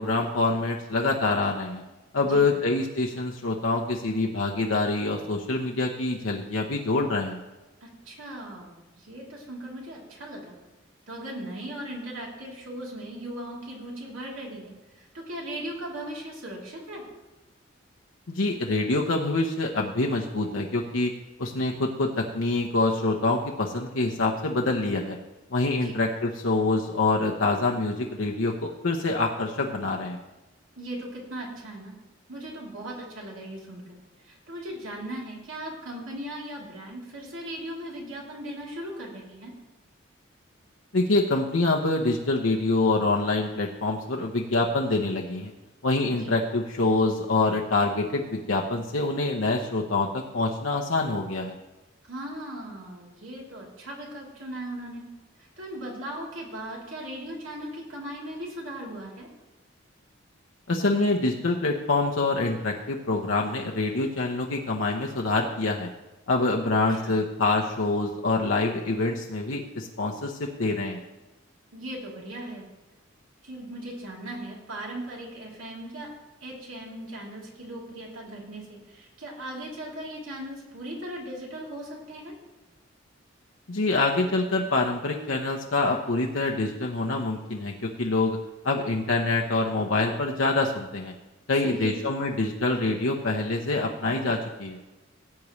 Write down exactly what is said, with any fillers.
Programme formats लगातार आ रहे हैं। अब जी। कई स्टेशन श्रोताओं की सीधी भागीदारी और सोशल मीडिया की झलकियाँ भी जोड़ रहे हैं। अच्छा, ये तो सुनकर मुझे अच्छा लगा। तो अगर नए और इंटरैक्टिव शोज में युवाओं की रुचि बढ़ रही है, तो क्या रेडियो का भविष्य सुरक्षित है? जी, रेडियो का भविष्य अब भी मजबूत है क्योंकि उसने खुद को तकनीक और श्रोताओं की पसंद के हिसाब से बदल लिया है। वहीं जी, इंटरैक्टिव शोज़ और ताज़ा म्यूजिक रेडियो को फिर से आकर्षक बना रहे हैं। ये तो कितना अच्छा है ना। मुझे तो बहुत अच्छा लगा ये सुनकर। तो मुझे जानना है, क्या अब कंपनियां या ब्रांड फिर से रेडियो में विज्ञापन देना शुरू कर रही हैं? देखिए, कंपनियां अब डिजिटल रेडियो और ऑनलाइन प्लेटफॉर्म्स पर विज्ञापन देने लगी हैं। वहीं जी, इंटरैक्टिव शोज़ और टारगेटेड विज्ञापन से उन्हें नए श्रोताओं तक पहुंचना आसान हो गया है। हाँ, ये तो अच्छा विकल्प चुना है उन्होंने। तो इन बदलावों के बाद क्या रेडियो चैनल की कमाई में भी सुधार हुआ है? असल में डिजिटल प्लेटफॉर्म्स और इंटरैक्टिव प्रोग्राम ने रेडियो चैनलों की कमाई में सुधार किया है। अब ब्रांड्स अच्छा, खास शोज और लाइव इवेंट्स में भी स्पॉन्सरशिप दे रहे हैं। ये तो बढ़िया है। जी, मुझे जानना है, पारंपरिक एफएम या एचएम चैनल्स की लोकप्रियता घटने से क्या आगे चलकर ये चैनल्स पूरी तरह डिजिटल हो सकते हैं? जी, आगे चलकर पारंपरिक चैनल्स का अब पूरी तरह डिजिटल होना मुमकिन है क्योंकि लोग अब इंटरनेट और मोबाइल पर ज़्यादा सुनते हैं। कई सही है। देशों में डिजिटल रेडियो पहले से अपनाई जा चुकी है।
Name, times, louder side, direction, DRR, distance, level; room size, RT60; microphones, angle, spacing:
voice 1, 0.0-1.8 2.1-7.4 18.3-21.1 21.4-25.2 25.5-30.2 40.9-45.5 45.8-51.6 60.7-65.9 66.3-71.0 83.7-88.4 88.6-91.1 91.5-94.8, left 2 dB, 90° left, 0 dB, 0.9 m, -26 dB
voice 2, 2.2-2.6 7.8-10.5 11.1-17.0 25.7-25.9 30.8-31.9 32.3-39.5 46.0-46.3 52.1-55.0 55.4-59.3 66.9-67.2 71.7-72.7 73.4-76.1 76.4-82.3 91.6-91.9, right 1 dB, 90° right, -3 dB, 3.3 m, -38 dB
17.0 x 8.4 x 3.2 m, 1.1 s
head